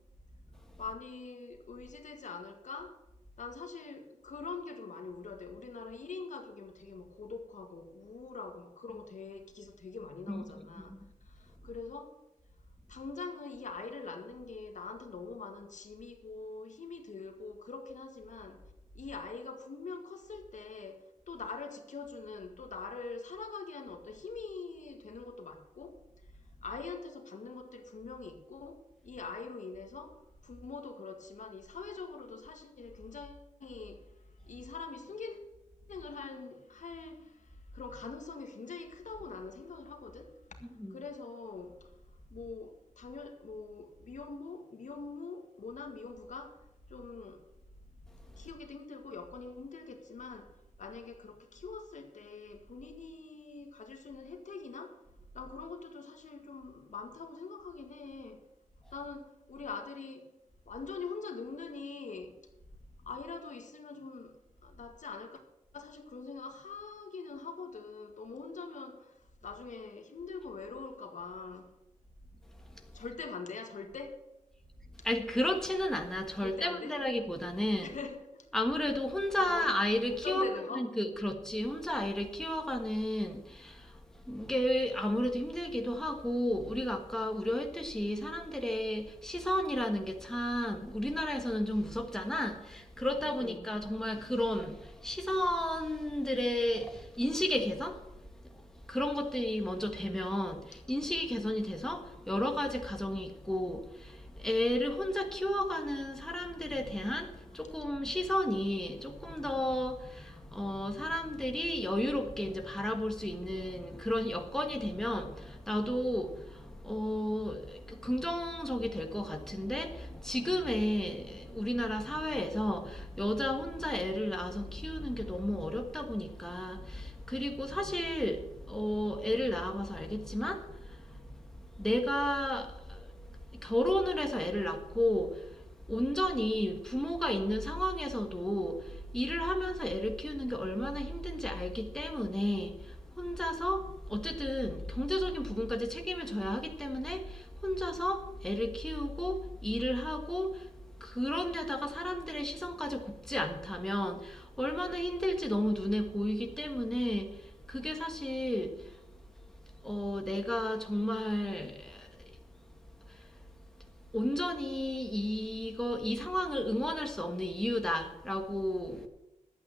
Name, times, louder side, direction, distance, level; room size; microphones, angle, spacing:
voice 1, 0.8-3.0 3.4-12.1 12.9-18.6 18.9-26.0 26.6-35.6 35.9-41.9 42.3-47.4 48.4-55.0 55.3-58.4 58.9-60.3 60.7-62.4 63.1-65.4 65.7-71.7 72.9-74.2 75.0-75.1 76.4-76.9 77.8-78.5 79.4-79.7 80.2-80.9 93.2-93.8, left 4 dB, 70° left, 1.7 m, -44 dB
voice 2, 75.0-77.9 78.5-80.5 80.8-98.0 98.5-150.7 151.0-159.0 159.6-162.4 163.0-163.4 164.1-169.1, left 1 dB, 5° left, 1.5 m, -33 dB
11.5 x 8.7 x 7.4 m
wide cardioid pair, 155°, 13 cm